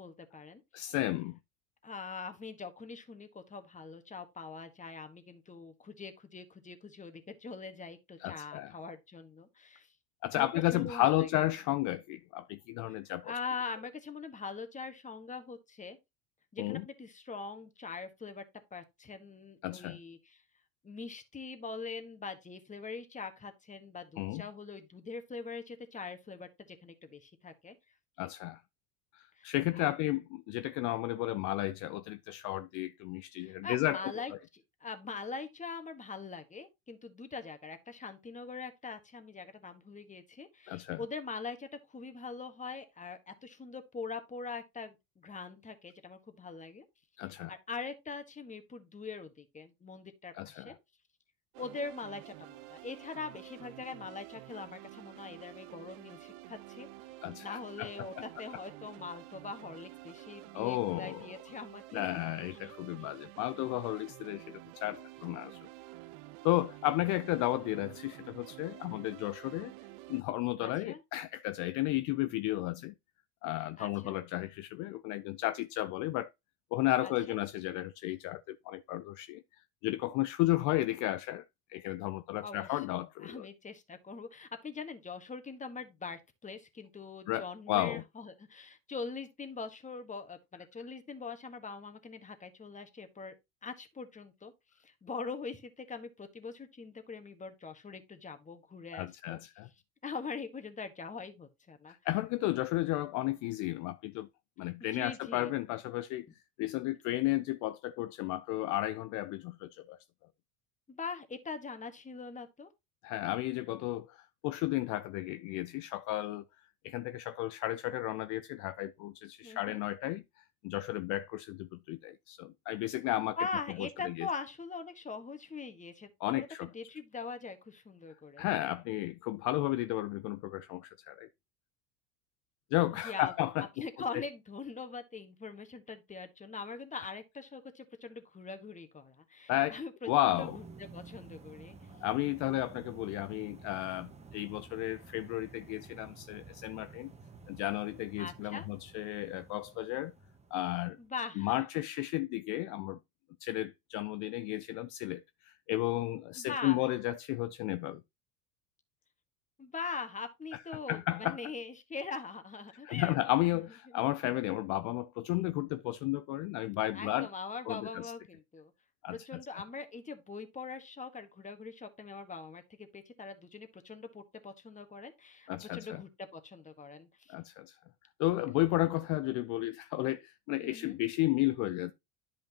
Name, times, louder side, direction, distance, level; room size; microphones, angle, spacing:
voice 1, 0.0-0.6 1.8-9.9 10.3-11.3 12.9-16.0 16.5-18.4 18.7-20.4 20.8-27.8 29.4-30.0 33.4-46.8 47.3-50.7 51.6-56.9 57.4-62.1 62.6-63.1 70.6-71.0 73.8-74.2 77.0-77.4 82.4-93.3 93.6-94.5 94.8-99.4 100.0-101.9 104.9-105.5 110.9-112.7 119.4-119.8 123.4-128.5 133.0-133.3 133.6-139.9 140.2-140.6 140.9-141.8 148.2-148.7 151.0-151.6 156.4-156.9 159.6-163.2 163.5-163.6 166.9-168.7 169.1-177.3 180.6-181.0, left 5 dB, 20° left, 1.4 m, -43 dB
voice 2, 0.7-1.4 8.2-8.7 10.2-13.3 16.6-16.8 19.6-20.0 24.2-24.4 28.2-28.6 29.1-34.0 40.7-41.0 47.2-47.5 50.3-50.7 57.2-57.9 60.5-61.2 61.9-65.6 66.4-69.7 70.1-72.9 73.4-76.3 76.7-79.4 79.8-81.4 81.7-83.5 87.3-88.0 98.9-99.7 101.9-104.3 104.6-106.3 106.6-110.0 113.0-116.4 116.8-120.2 120.6-123.4 123.8-124.3 126.2-126.7 128.4-131.3 132.7-133.7 134.1-134.2 139.5-139.8 140.1-140.6 142.0-147.1 147.5-150.1 150.5-151.0 151.4-153.0 153.4-158.0 160.9-161.4 162.8-167.3 167.7-168.1 169.0-169.6 175.5-176.0 177.3-177.8 178.2-181.9, left 16 dB, 50° left, 0.5 m, -33 dB
sound 1, 51.5-70.2, right 17 dB, 65° right, 0.6 m, -50 dB
sound 2, 140.3-151.1, right 4 dB, 15° right, 1.3 m, -53 dB
10.5 x 5.2 x 2.9 m
hypercardioid pair, 85°, 38 cm